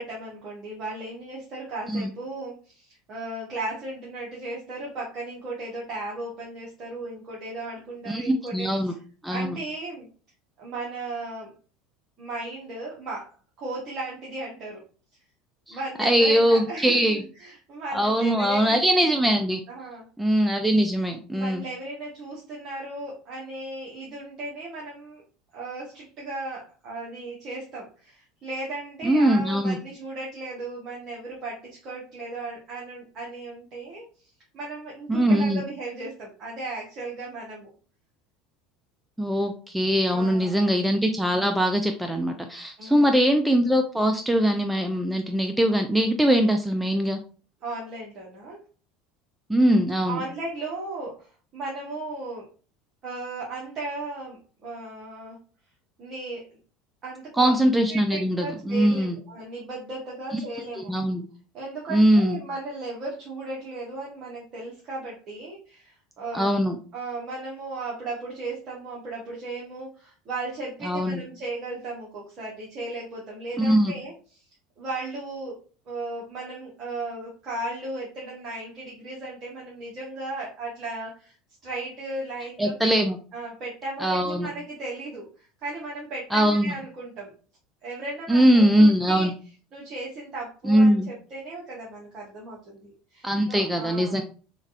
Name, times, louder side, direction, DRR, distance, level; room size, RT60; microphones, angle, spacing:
voice 1, 0.0-9.0 9.3-10.1 10.6-11.5 12.2-14.8 15.7-18.8 19.7-20.1 21.3-25.2 25.5-37.7 40.1-40.6 42.8-43.2 47.6-48.6 50.1-52.5 53.0-55.4 56.0-56.5 57.0-57.5 57.9-60.9 61.5-66.5 66.9-74.4 74.8-75.5 75.8-81.4 81.6-82.7 83.3-87.3 87.8-89.3 89.7-94.2, right 2 dB, 45° right, -5 dB, 1.0 m, -36 dB
voice 2, 8.1-8.9 9.2-9.6 15.7-17.2 17.9-19.6 20.2-21.6 29.0-29.8 35.1-35.6 39.2-47.2 49.5-50.2 57.4-59.2 60.3-60.4 60.8-61.3 61.9-62.4 66.3-66.8 70.8-71.2 73.6-73.9 82.6-83.2 84.0-84.5 86.3-86.7 88.3-89.3 90.6-91.1 93.2-94.2, equal, 5° right, 5 dB, 0.3 m, -21 dB
3.2 x 2.3 x 2.4 m, 0.38 s
hypercardioid pair, 75°, 0 cm